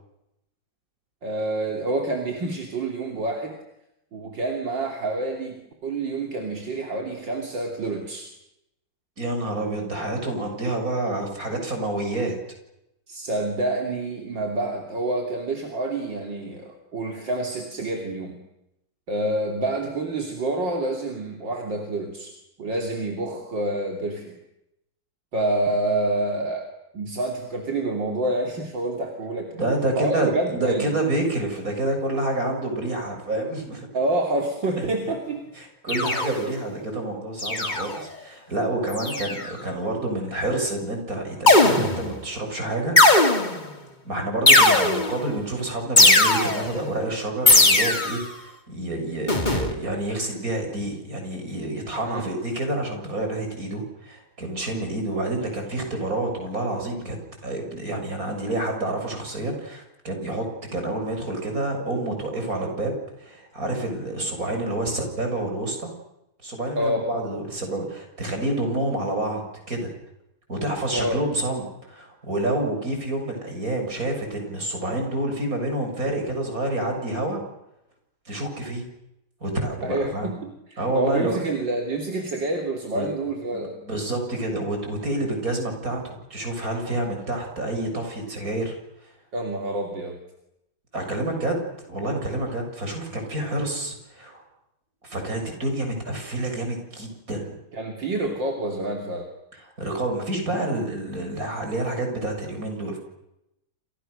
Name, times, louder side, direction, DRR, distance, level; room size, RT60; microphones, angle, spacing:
voice 1, 1.2-3.6 4.1-8.3 13.1-18.4 19.1-22.3 22.6-24.4 25.3-26.6 26.9-29.6 30.0-30.9 33.9-35.4 52.0-52.3 66.8-67.1 70.9-71.2 79.8-83.7 89.3-90.2 97.7-99.3, right 2 dB, 65° right, 2 dB, 3.7 m, -27 dB
voice 2, 9.2-12.4 29.5-33.9 34.8-34.9 35.6-43.3 44.0-57.2 57.4-60.4 60.7-65.9 66.4-69.4 69.7-69.9 70.5-77.4 78.3-78.9 79.4-80.3 80.8-81.5 82.9-83.1 83.5-88.7 89.0-89.1 90.9-91.6 91.9-94.4 95.0-97.6 99.6-103.0, right 2 dB, 45° right, 3 dB, 7.7 m, -28 dB
sound 1, 35.9-36.6 37.4-38.0 38.9-39.5 41.5-42.2 43.0-43.7 44.5-45.2 46.0-46.8 47.5-48.3 49.3-49.7, left 2 dB, 20° left, 2.8 m, -18 dB
29.0 x 29.0 x 6.8 m, 0.85 s
omnidirectional pair, 2.2 m